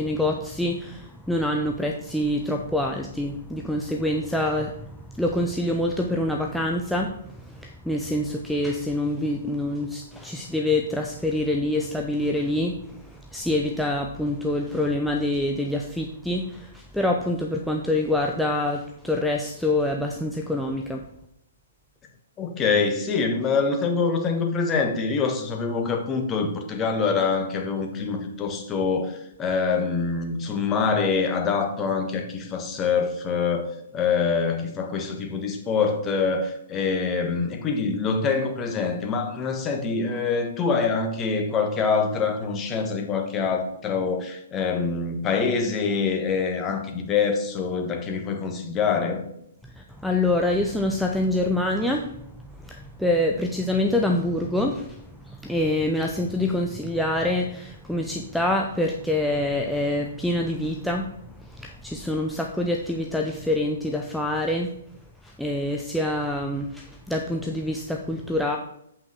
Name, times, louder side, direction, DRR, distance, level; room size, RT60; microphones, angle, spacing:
voice 1, 0.0-21.0 49.8-52.2 52.6-64.7 65.2-68.6, left 1 dB, ahead, 0 dB, 0.6 m, -26 dB
voice 2, 22.4-49.2, left 5 dB, 20° left, 3 dB, 1.4 m, -25 dB
8.1 x 5.6 x 4.6 m, 0.75 s
figure-of-eight pair, 120°, 0 cm